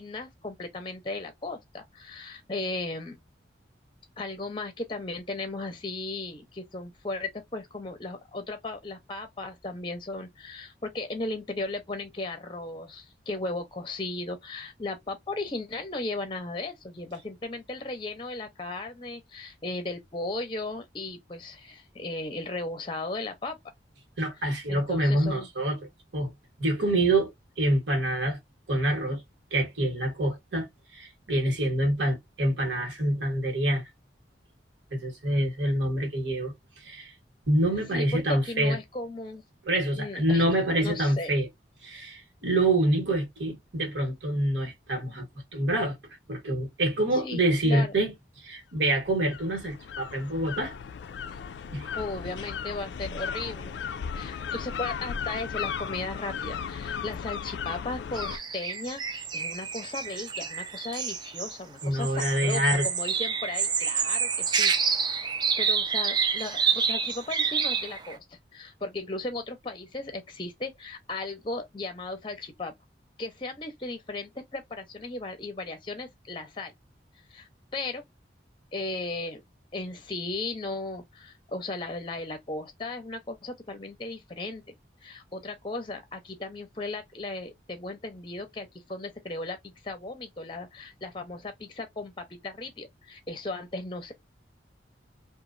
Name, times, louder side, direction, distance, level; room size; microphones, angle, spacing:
voice 1, 0.0-3.2 4.2-23.6 24.7-25.5 37.9-39.4 39.9-41.3 47.2-47.9 51.3-51.4 51.9-53.7 54.1-64.7 65.0-65.3 65.6-72.7 73.2-76.7 77.3-78.0 78.7-79.4 79.7-84.6 85.0-89.6 89.8-94.1, left 2 dB, 25° left, 0.6 m, -36 dB
voice 2, 24.2-25.8 26.1-26.3 26.6-28.4 28.7-29.2 29.5-30.7 30.9-33.8 34.9-37.1 37.5-38.8 39.6-41.5 41.8-45.2 45.5-46.0 46.3-50.7 51.7-51.9 61.8-62.9, right 1 dB, 85° right, 1.3 m, -26 dB
sound 1, 49.0-58.4, left 7 dB, 75° left, 0.3 m, -36 dB
sound 2, 58.1-61.5 61.8-68.1, right 6 dB, 25° right, 0.3 m, -28 dB
2.9 x 2.4 x 2.5 m
head